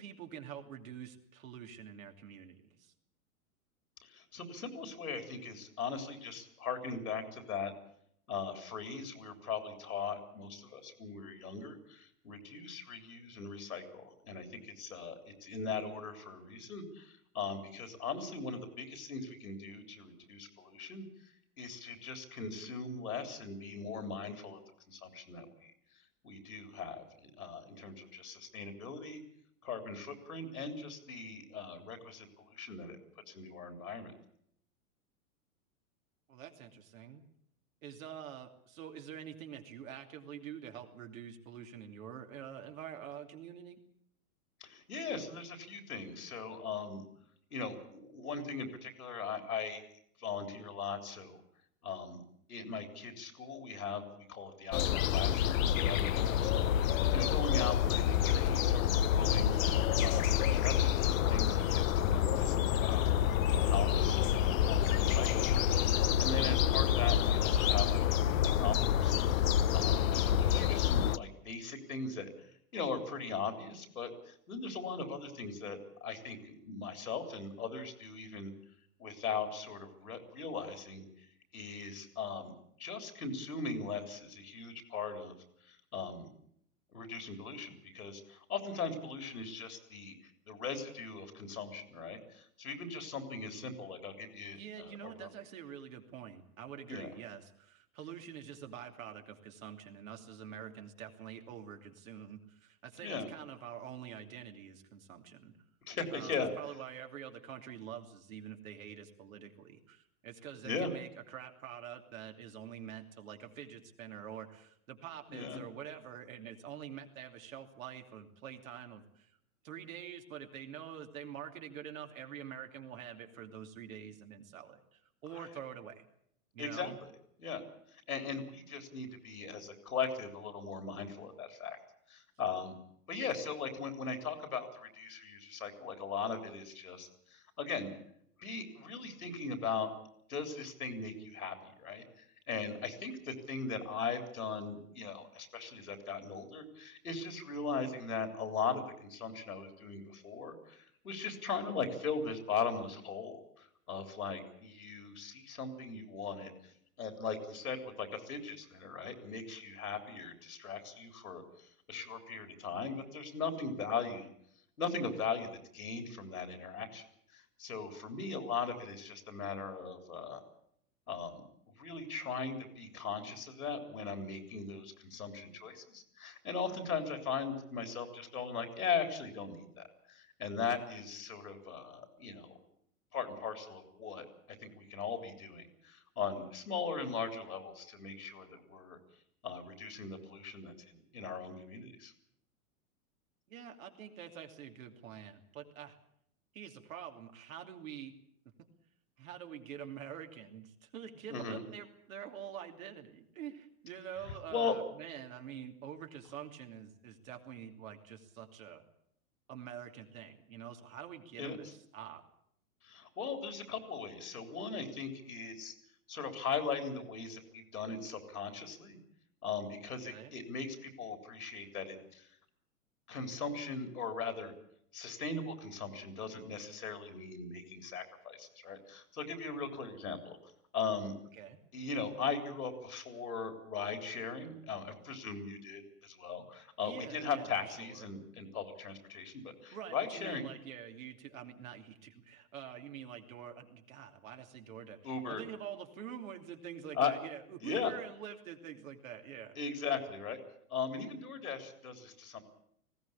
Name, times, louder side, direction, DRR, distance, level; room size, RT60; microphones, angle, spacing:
voice 1, 0.0-2.9 36.3-37.2 37.8-43.8 94.5-105.5 106.1-119.3 119.6-126.1 126.5-127.0 193.5-196.0 196.5-198.1 199.2-208.8 209.5-212.2 220.0-220.3 231.3-231.6 236.8-238.1 239.7-249.5, right 9 dB, 65° right, 4 dB, 2.9 m, -46 dB
voice 2, 4.0-7.7 8.3-21.1 21.6-24.6 24.9-25.7 26.2-27.0 27.4-29.2 29.6-33.0 33.3-34.1 44.6-47.0 47.5-49.8 50.2-51.4 51.8-52.2 52.5-54.0 54.3-59.6 60.0-62.6 62.8-69.1 69.7-72.3 72.7-78.5 79.0-81.0 81.5-82.5 82.8-85.3 85.7-86.3 86.9-90.2 90.5-95.3 96.9-97.1 103.0-103.3 105.9-106.5 110.6-110.9 115.3-115.6 125.3-125.5 126.6-127.1 127.4-127.6 127.9-131.8 132.1-132.8 133.1-137.9 138.4-139.9 140.3-156.7 157.0-164.3 164.8-167.0 167.3-170.4 171.1-171.4 171.8-182.5 183.1-189.0 189.4-192.1 201.3-201.6 204.2-204.8 211.4-211.6 212.8-215.7 216.1-219.0 219.4-222.3 223.1-224.5 224.9-230.4 230.7-231.1 231.7-240.5 245.0-245.4 246.9-247.1 247.6-247.9 249.6-250.4 250.7-252.4, left 5 dB, 80° left, 7 dB, 3.8 m, -39 dB
sound 1, 54.7-71.2, left 10 dB, 65° left, 0.9 m, -28 dB
19.5 x 16.5 x 8.5 m, 0.70 s
hypercardioid pair, 105°, 43 cm